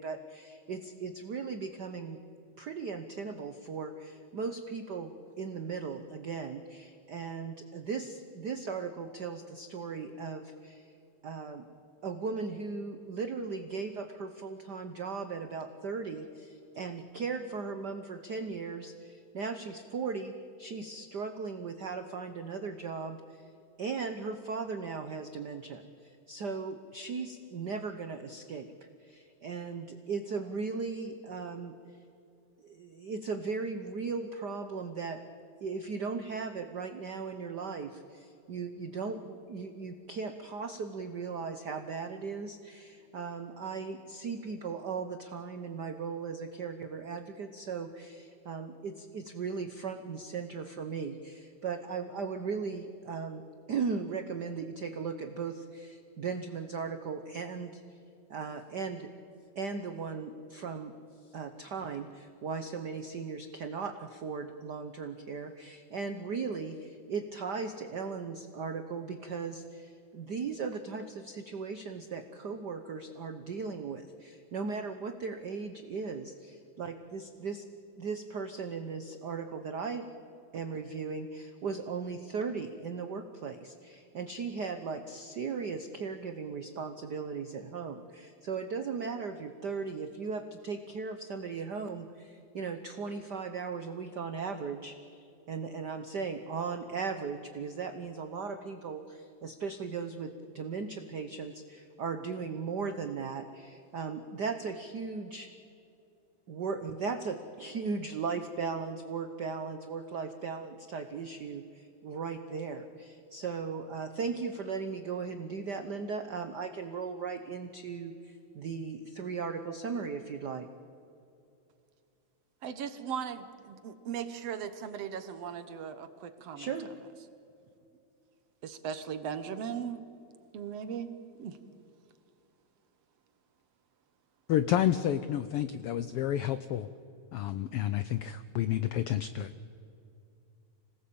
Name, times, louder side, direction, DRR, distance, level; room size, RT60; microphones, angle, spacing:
voice 1, 0.0-2.2 2.6-10.9 11.2-11.6 12.0-20.3 20.6-23.4 23.8-28.7 29.0-31.7 32.6-35.2 35.6-53.4 53.7-57.8 58.3-59.1 59.5-60.9 61.3-77.6 78.0-80.1 80.5-105.5 106.5-120.7 126.6-126.9, right 5 dB, 80° right, 8 dB, 0.9 m, -37 dB
voice 2, 122.6-126.7 128.6-130.0 130.5-131.1 131.4-131.6, right 8 dB, 65° right, 11 dB, 2.0 m, -38 dB
voice 3, 134.5-136.9 137.3-139.5, left 11 dB, 85° left, 13 dB, 1.3 m, -30 dB
26.5 x 18.5 x 8.6 m, 2.7 s
omnidirectional pair, 3.4 m